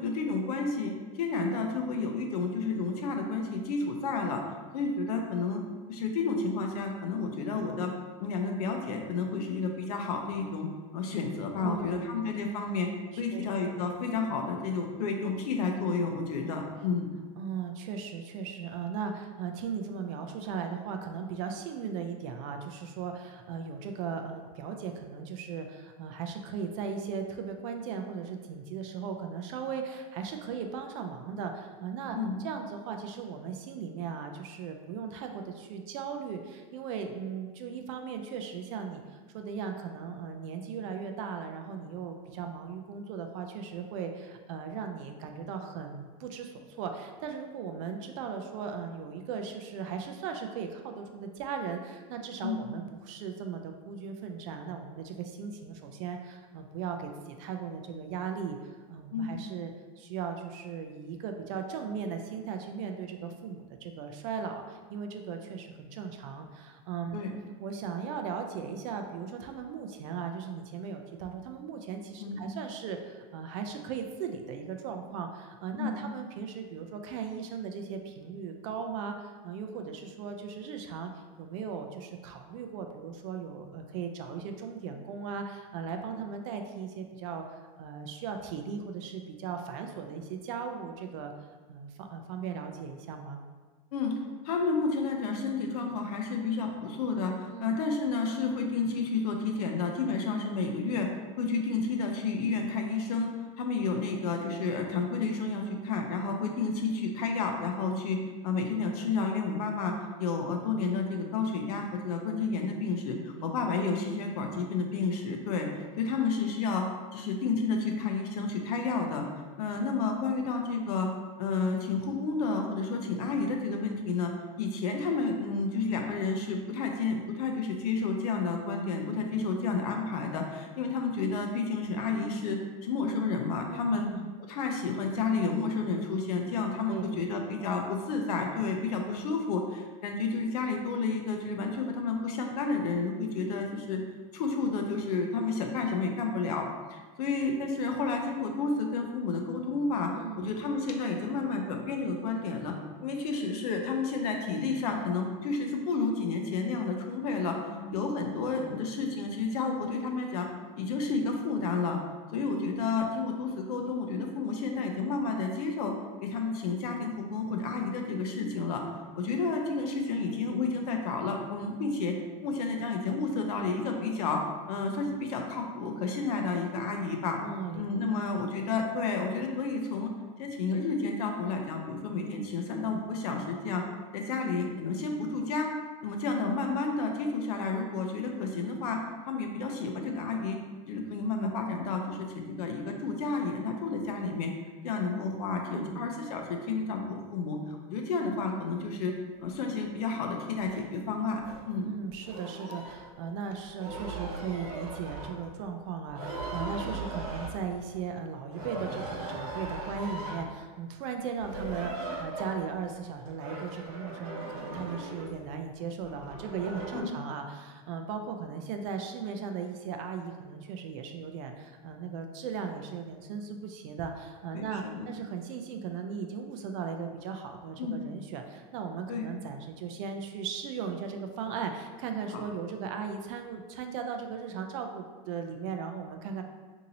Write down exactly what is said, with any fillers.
就这种关系天然的就会有一种就是融洽的关系基础在了，所以觉得可能是这种情况下，可能我觉得我的两个表姐可能会是一个比较好的一种呃选择吧。我觉得她们在这方面可以起到一个非常好的这种对这种替代作用，我觉得，嗯。嗯，确实确实，呃，那呃，听你这么描述下来的话，可能比较幸运的一点啊，就是说，呃，有这个呃表姐，可能就是呃，还是可以在一些特别关键或者是紧急的时候，可能稍微还是可以帮上忙的。呃，那这样子的话，其实我们心里面啊，就是不用太过的去焦虑，因为嗯，就一方面确实像你说的一样，可能呃年纪越来越大了，然后你又比较忙于工作的话，确实会呃让你感觉到很不知所措。但是如果我们知道了说，嗯、有一个就是还是算是可以靠得住的家人，那至少我们不是这么的孤军奋战。那我们的这个心情，首先呃不要给自己太过的这个压力，呃，我们还是需要就是以一个比较正面的心态去面对这个父母的这个衰老，因为这个确实很正常。嗯，对，我想要了解一下，比如说他们目前啊，就是你前面有提到说，他们目前其实还算是呃还是可以自理的一个状况。呃，那他们平时比如说看医生的这些频率高吗？呃，又或者是说就是日常有没有就是考虑过，比如说有呃可以找一些钟点工啊，呃来帮他们代替一些比较呃需要体力或者是比较繁琐的一些家务，这个呃方呃方便了解一下吗？嗯，他们目前来讲身体状况还是比较不错的，呃，但是呢是会定期去做体检的，基本上是每个月会去定期的去医院看医生，他们有那个就是呃常规的医生要去看，然后会定期去开药，然后去呃每天要吃药，因为我妈妈有呃多年的这个高血压和这个关节炎的病史，我爸爸也有心血管疾病的病史，对，所以他们是需要就是定期的去看医生去开药的。呃，那么关于到这个，呃，请护工的或者说请阿姨的这个问题呢，以前他们嗯，就是两个人是不太接不太就是接受这样的观点，不太接受这样的安排的，因为他们觉得毕竟是阿姨是是陌生人嘛，他们不太喜欢家里有陌生人出现，这样他们会觉得比较不自在，对，比较不舒服，感觉就是家里多了一个就是完全和他们不相干的人，会觉得就是处处的就是他们想干什么也干不了。所以，但是后来经过多次跟父母的沟通吧，我觉得他们现在已经慢慢转变这个观点了，因为确实是他们现在体力上可能确实是不如几年前那样的充沛了，有很多的事情，其实家务活对他们来讲已经是一个负担了。所以我觉得经过多次沟通，我觉得父母现在已经慢慢的接受给他们请家庭护工或者阿姨的这个事情了。我觉得这个事情已经我已经在找了，嗯，并且目前来讲已经物色到了一个比较，嗯，算是比较靠谱、可信赖的一个阿姨吧。嗯，嗯，那么我觉得，对，我觉得可以从先请一个日间照护来讲，比如说每天请三到五个小时这样，在家里可能先不住家，那么这样的慢慢的接触下来，如果觉得可行的话，他们也比较喜欢这个阿姨，就是可以慢慢发展到就是请这个一个住家阿姨，让她住在家里面，这样能够话就二十四小时天天照顾父母。我觉得这样的话，可能就是呃算是一个比较好的替代解决方案。嗯。嗯，是的，是的，呃，那是确实可以理解这个状况啊，呃，那确实可能在一些呃老一辈的这种长辈的观念里面，你突然间让他们呃家里二十四小时来一个这个陌生人，可能他们是有点难以接受的哈，这个也很正常啊，嗯、包括可能现在市面上的一些阿姨，可能确实也是有点呃那个质量也是有点参差不齐的，呃，对，是的，那但是很庆幸，可能你已经物色到了一个比较好的这个人嗯，选，那我们可能对，暂时就先去试用一下这个方案，看看说好，有这个阿姨参入参加到这个日常照顾的里面，然后我们看看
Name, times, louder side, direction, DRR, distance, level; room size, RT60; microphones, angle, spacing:
voice 1, 0.0-4.4 4.7-5.6 5.9-7.9 8.2-10.7 10.9-12.9 13.2-17.1 32.1-32.4 52.4-52.8 59.1-59.4 67.1-67.3 72.2-72.5 75.8-76.0 93.9-94.1 94.4-101.1 101.4-108.2 108.4-109.9 110.2-115.7 116.0-116.8 117.1-119.2 119.6-121.1 121.4-124.3 124.6-134.1 134.5-144.0 144.3-150.1 150.4-152.7 153.0-157.6 157.9-160.5 160.8-162.0 162.3-165.9 166.2-168.8 169.2-172.1 172.4-174.4 174.7-177.4 177.7-180.1 180.4-183.8 184.1-185.7 186.0-189.0 189.3-190.6 190.8-194.5 194.8-197.6 197.9-199.1 199.4-201.4 201.7-201.9 216.9-217.1 224.5-225.1 227.8-228.0 229.1-229.3 232.3-232.4, left 4 dB, 85° left, 3 dB, 0.6 m, -31 dB
voice 2, 11.6-12.1 13.3-13.4 13.7-14.0 17.4-32.2 32.4-67.2 67.6-91.3 91.7-93.4 97.4-97.7 113.1-113.5 133.7-134.3 136.9-137.1 150.1-150.5 157.6-157.9 158.6-158.8 177.4-178.2 195.7-196.1 201.7-236.4, right 6 dB, 55° right, 5 dB, 0.4 m, -37 dB
sound 1, 199.6-199.7 200.6-200.9 201.4-201.6 202.1-203.0 203.6-205.6 206.0-207.9 208.5-210.5 211.4-212.9 213.2-215.5 216.0-217.0, right 2 dB, 90° right, 0.8 m, -39 dB
2.9 x 2.6 x 3.9 m, 1.4 s
supercardioid pair, 150°, 19 cm